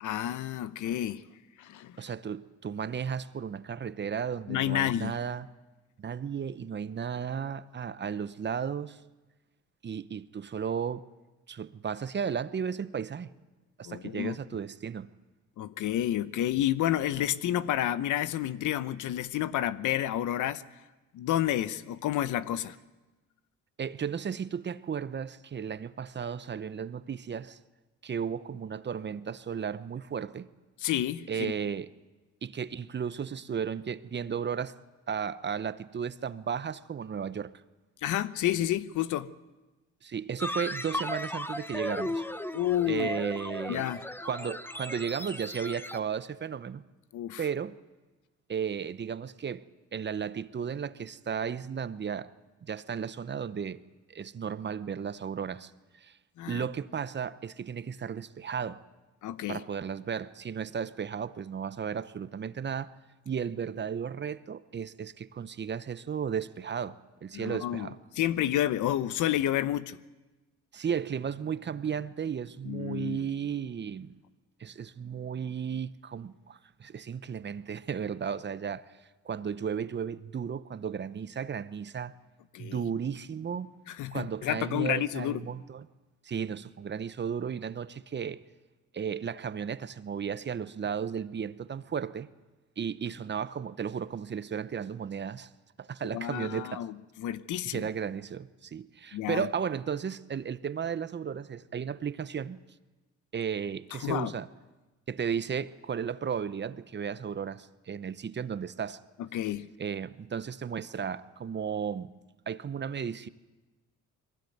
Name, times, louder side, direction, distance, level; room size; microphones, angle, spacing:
voice 1, 0.0-1.2 1.6-2.0 4.5-5.2 13.8-14.4 15.6-20.6 21.1-22.8 30.8-31.5 38.0-39.3 42.5-43.1 43.7-44.0 47.1-47.4 56.4-56.7 59.2-59.6 67.3-67.9 68.2-70.0 72.6-73.3 82.5-82.8 83.9-85.4 96.1-97.9 99.1-99.5 103.9-104.3 109.2-109.7, left 12 dB, 80° left, 0.9 m, -30 dB
voice 2, 2.0-5.5 6.0-9.0 9.8-11.0 11.5-13.3 13.8-15.1 23.8-27.6 28.0-30.5 31.3-31.9 32.4-34.8 35.1-37.5 40.0-42.3 42.9-43.8 44.2-46.8 47.4-47.8 48.5-49.6 49.9-52.3 52.6-53.8 54.1-55.7 56.0-56.2 56.4-58.8 59.5-62.9 63.3-68.0 70.7-74.1 74.6-78.9 79.2-82.1 82.6-83.7 84.1-85.9 86.2-88.4 88.9-92.3 92.8-95.5 95.8-96.8 97.6-102.6 103.3-104.5 105.1-109.0 109.8-112.1 112.5-113.3, right 7 dB, 35° right, 0.8 m, -34 dB
sound 1, 40.4-46.0, left 1 dB, 5° left, 1.0 m, -36 dB
22.0 x 17.0 x 9.3 m
cardioid pair, 90°, 30 cm